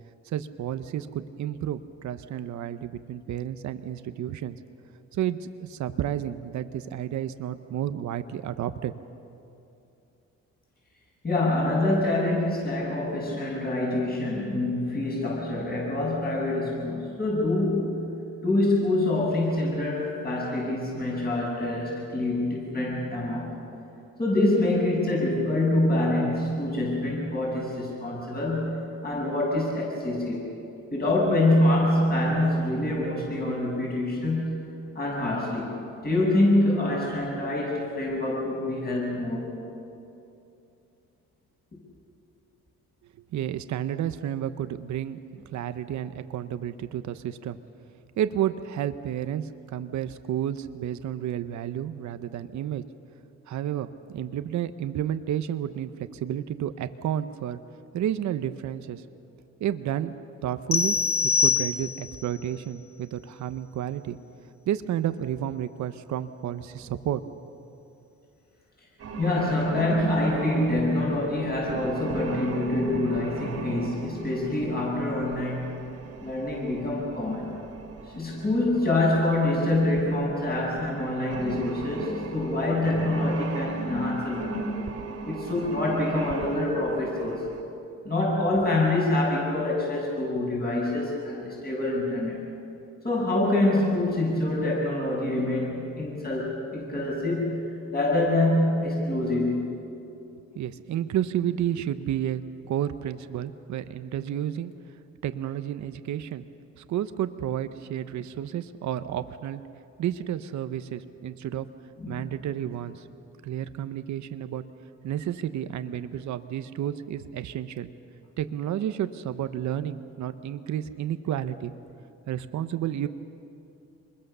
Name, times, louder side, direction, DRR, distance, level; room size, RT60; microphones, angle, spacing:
voice 1, 0.3-4.6 5.1-8.9 43.3-45.2 45.5-47.6 48.2-52.8 53.5-57.6 57.9-59.0 59.6-60.1 60.4-61.0 61.4-64.2 64.7-67.3 100.5-104.7 105.2-106.5 106.8-109.6 110.0-111.7 112.1-113.1 113.4-114.6 115.0-117.9 118.4-121.7 122.3-123.1, right 10 dB, 70° right, 11 dB, 0.9 m, -31 dB
voice 2, 11.2-18.0 18.4-23.6 24.2-30.5 30.9-34.6 35.0-39.5 69.2-75.7 76.2-77.6 78.1-84.8 85.2-87.5 88.0-92.4 93.0-99.6 112.0-112.2, left 1 dB, 30° left, -3 dB, 7.2 m, -26 dB
sound 1, 60.7-62.2, left 6 dB, 45° left, 1.1 m, -24 dB
sound 2, 69.0-87.6, right 4 dB, 55° right, 2.6 m, -38 dB
26.5 x 21.5 x 6.8 m, 2.7 s
cardioid pair, 90°, 30 cm